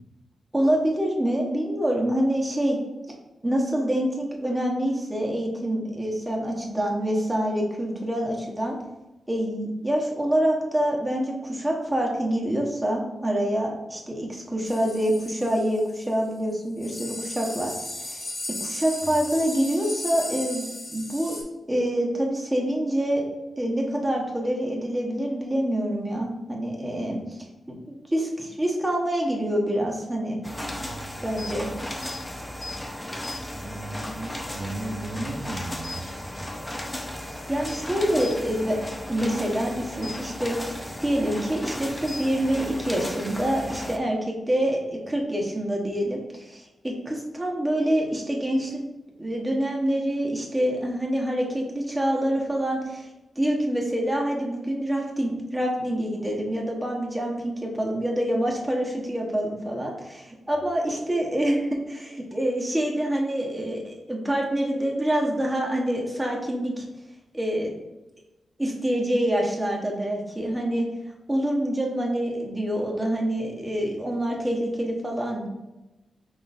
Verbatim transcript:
Olabilir mi? Bilmiyorum. Hani şey, nasıl denklik önemliyse eğitimsel açıdan vesaire, kültürel açıdan, e, yaş olarak da bence kuşak farkı giriyorsa araya, işte X kuşağı, Z kuşağı, Y kuşağı, biliyorsun bir sürü kuşak var. E, kuşak farkı da giriyorsa, e, bu e, tabii sevince e, ne kadar tolere edilebilir bilemiyorum ya. Hani e, risk risk almaya giriyor biraz, hani bence. Yani şöyle, e, mesela düşün, işte diyelim ki işte kız yirmi iki yaşında, işte erkek de kırk yaşında diyelim. E, kız tam böyle işte gençlik e, dönemleri, işte hani hareketli çağları falan, diyor ki mesela hadi bugün rafting, rafting'e gidelim ya da bungee jumping yapalım ya da yamaç paraşütü yapalım falan. Ama işte e, şeyde hani e, partneri de biraz daha hani sakinlik e, isteyeceği yaşlarda belki, hani olur mu canım hani, diyor o da, hani e, onlar tehlikeli falan.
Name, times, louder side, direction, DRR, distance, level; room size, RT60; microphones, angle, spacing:
voice 1, 0.5-2.8 3.4-8.8 9.3-17.7 18.0-18.2 18.6-21.4 21.7-23.2 23.6-30.4 31.2-31.7 37.5-38.8 39.1-48.8 49.2-53.1 53.4-66.8 67.3-67.7 68.6-70.9 71.3-75.5, right 1 dB, 10° right, -2 dB, 1.1 m, -26 dB
sound 1, 14.6-16.1 16.5-16.6 16.8-21.4, left 2 dB, 50° left, 1.2 m, -36 dB
sound 2, 30.4-44.0, left 1 dB, 15° left, 0.6 m, -35 dB
voice 2, 33.5-36.5, right 2 dB, 45° right, -3 dB, 0.7 m, -35 dB
5.1 x 3.8 x 2.6 m, 1.0 s
cardioid pair, 90°, 0 cm